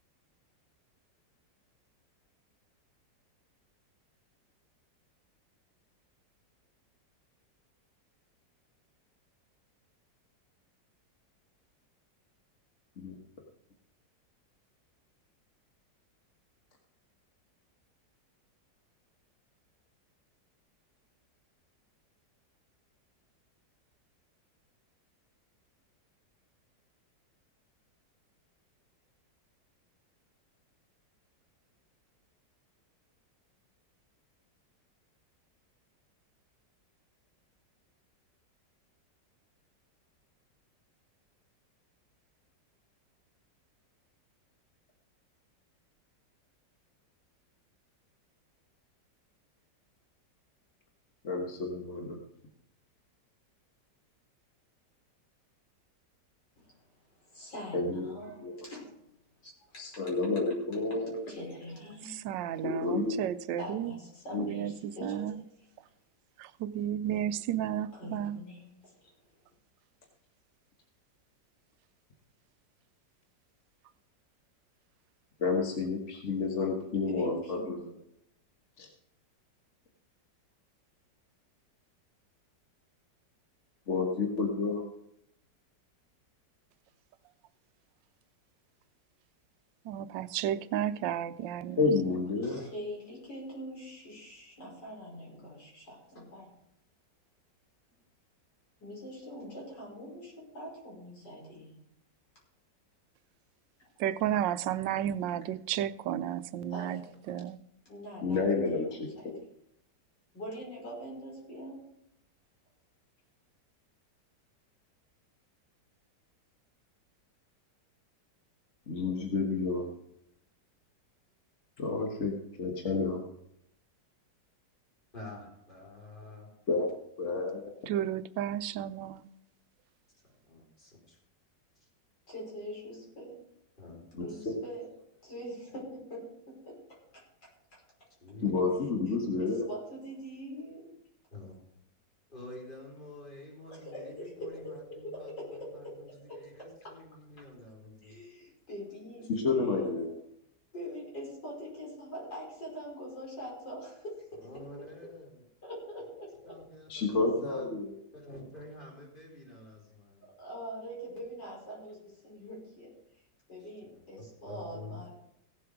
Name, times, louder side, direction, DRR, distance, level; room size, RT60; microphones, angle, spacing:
voice 1, 51.2-52.2 57.7-58.1 58.4-58.6 59.8-61.2 62.6-63.2 64.3-64.4 75.4-77.8 78.8-78.9 83.9-84.9 91.8-92.6 108.2-109.3 118.9-119.9 121.8-122.3 122.6-123.2 126.7-126.9 127.2-127.7 134.2-134.6 138.4-139.7 149.3-150.1 156.9-157.9, left 3 dB, 45° left, 1 dB, 1.5 m, -30 dB
voice 2, 57.2-58.9 59.4-60.2 61.3-62.1 63.6-65.3 67.9-69.1 77.1-77.7 92.4-96.5 98.8-101.8 103.8-103.9 106.7-107.1 107.9-109.3 110.3-111.9 132.3-133.4 134.2-134.9 135.2-136.8 137.1-137.8 139.0-139.1 139.4-140.9 143.9-144.7 145.4-145.9 146.3-146.4 148.0-149.3 149.6-150.0 150.7-154.4 155.6-156.6 160.4-162.9 163.5-165.1, equal, 75° left, -3 dB, 6.2 m, -43 dB
voice 3, 62.2-64.0 64.4-65.4 66.4-68.4 89.9-91.8 104.0-107.0 107.3-107.6 127.9-129.3, right 11 dB, 90° right, 14 dB, 1.3 m, -32 dB
voice 4, 125.1-126.5 128.7-128.8 130.5-131.2 131.8-131.9 133.8-134.0 134.3-134.5 138.2-138.6 141.3-141.5 142.3-148.2 154.4-155.4 156.4-157.7 158.1-160.3 163.6-165.0, left 2 dB, 25° left, -2 dB, 4.3 m, -48 dB
16.5 x 7.8 x 5.0 m, 0.78 s
omnidirectional pair, 1.9 m